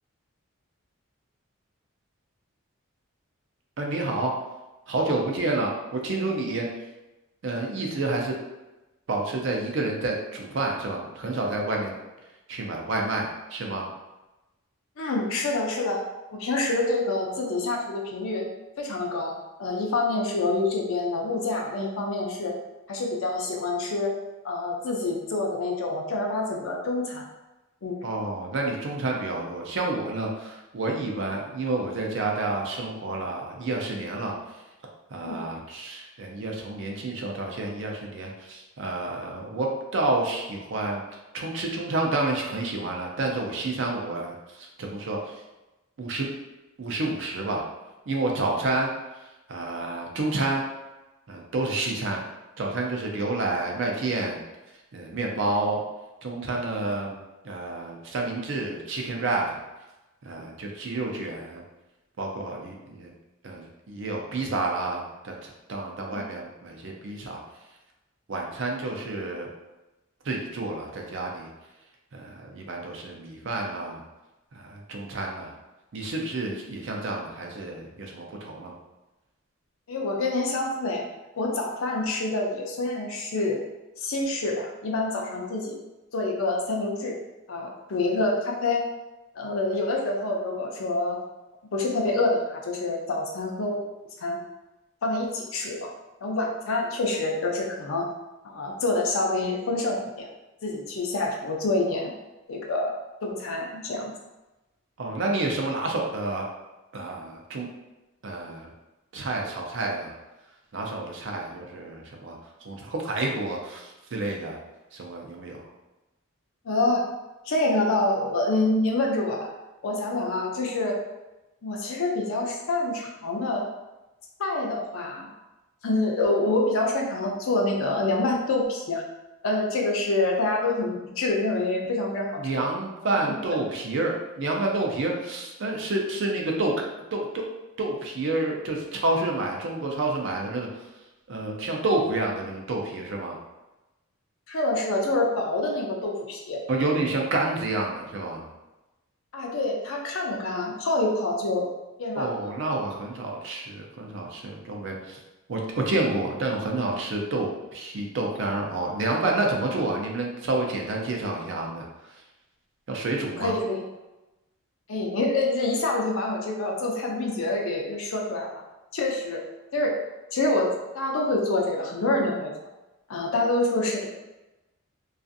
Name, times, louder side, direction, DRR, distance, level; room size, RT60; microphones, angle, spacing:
voice 1, 3.8-4.3 4.9-6.7 7.4-8.4 9.1-11.9 12.5-13.9 28.0-34.6 35.1-45.4 46.0-46.3 46.8-47.6 48.1-48.9 49.5-50.6 51.3-52.2 52.6-54.4 54.9-55.8 56.2-57.2 57.4-59.6 60.2-61.6 62.2-63.1 63.4-67.4 68.3-69.5 70.2-71.5 72.1-74.0 74.5-75.5 75.9-78.7 105.0-106.5 106.9-107.7 108.2-108.7 109.1-110.1 110.7-114.6 114.9-115.7 132.4-136.8 137.1-137.4 137.8-140.9 141.3-143.4 146.7-148.5 152.2-155.2 155.5-161.9 162.9-163.5, right 2 dB, 60° right, 0 dB, 0.4 m, -29 dB
voice 2, 15.0-16.0 16.3-18.4 18.8-19.3 19.6-22.5 22.9-24.1 24.4-27.2 27.8-28.0 35.2-35.4 66.1-66.2 79.9-81.0 81.4-83.6 84.0-85.8 86.1-87.2 87.5-88.8 89.3-91.2 91.7-93.8 94.2-94.4 95.0-95.9 96.2-98.1 98.4-100.3 100.6-102.1 102.5-102.9 103.2-104.1 116.7-117.1 117.5-119.5 119.8-121.0 121.6-123.7 124.4-125.3 125.8-129.0 129.4-132.4 144.5-146.6 149.3-151.7 152.0-152.3 163.4-163.8 164.9-168.6 168.9-169.4 169.7-170.0 170.3-172.5 173.1-174.1, left 2 dB, 75° left, 0 dB, 0.5 m, -26 dB
2.4 x 2.4 x 2.6 m, 1.0 s
head